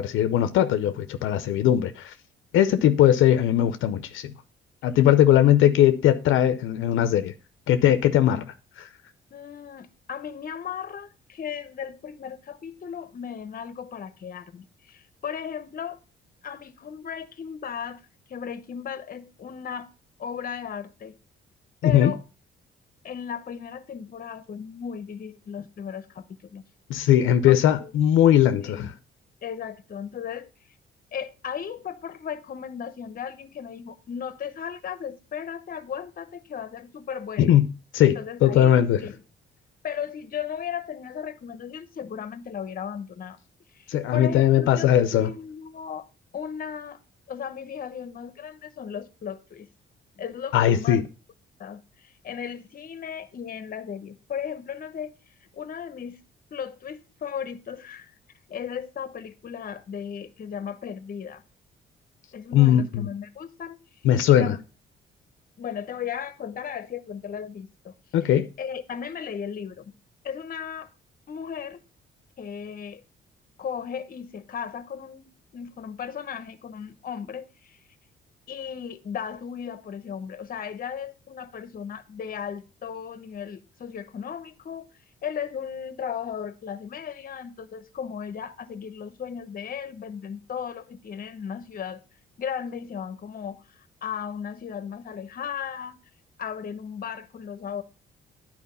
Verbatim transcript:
recibir buenos tratos, yo fui hecho para la servidumbre. Ese tipo de serie a mí me gusta muchísimo. A ti particularmente, ¿qué te atrae en en una serie? ¿Qué te, qué te amarra? Mm, a mí me amarra que desde el primer capítulo me den algo para quedarme. Por ejemplo, a mí con Breaking Bad, que Breaking Bad es una obra de arte, Ujú. pero en la primera temporada fue muy difícil los primeros capítulos. Sí, empieza Porque, muy lento. eh, exacto, entonces eh, ahí fue por recomendación de alguien que me dijo, no te salgas, espérate, aguántate, que va a ser súper buena. Sí, Entonces ahí totalmente. empecé. Pero si yo no hubiera tenido esa recomendación, seguramente la hubiera abandonado. Sí, a Por mí también me ejemplo, yo pasa eso. tengo una, o sea, mi fijación más grande son los plot twists. Es lo que Ay, más me sí. gusta en el cine y en las series. Por ejemplo, no sé, uno de mis plot twists favoritos es esta película de que se llama Perdida. Es uno de los que Mm, más me gustan. me Y tam- suena. bueno, te voy a contar a ver si de pronto la has visto. Ok. Eh, también me leí el libro. Es una mujer que coge y se casa con un, con un personaje, con un hombre, y da su vida por ese hombre. O sea, ella es una persona de alto nivel socioeconómico, él es un trabajador clase media, entonces como ella a seguir los sueños de él, venden todo lo que tienen en una ciudad grande y se van como a una ciudad más alejada, abren un bar con los ahorros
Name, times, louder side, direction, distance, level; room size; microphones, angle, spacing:
voice 1, 0.0-2.1 2.5-4.3 4.8-7.3 7.7-8.9 21.8-22.1 26.9-28.9 37.4-37.7 37.9-39.0 43.9-45.3 50.5-51.0 62.5-63.1 64.0-64.6 68.1-68.5, left 11 dB, 85° left, 0.6 m, -19 dB
voice 2, 9.3-16.0 16.4-19.9 20.2-21.2 21.8-22.2 23.0-26.6 27.4-27.9 28.6-29.0 29.4-30.5 31.1-37.5 38.1-39.2 39.8-43.4 43.7-46.0 46.3-47.0 47.3-49.7 50.2-51.0 51.6-55.1 55.5-56.2 56.5-58.1 58.5-61.4 62.3-63.8 64.3-64.6 65.6-67.9 68.6-69.9 70.2-70.9 71.3-71.8 72.4-73.0 73.6-77.8 78.5-84.8 85.2-92.0 92.4-96.0 96.4-97.8, left 8 dB, 45° left, 0.9 m, -36 dB
9.5 x 4.5 x 5.5 m
cardioid pair, 90°, 20 cm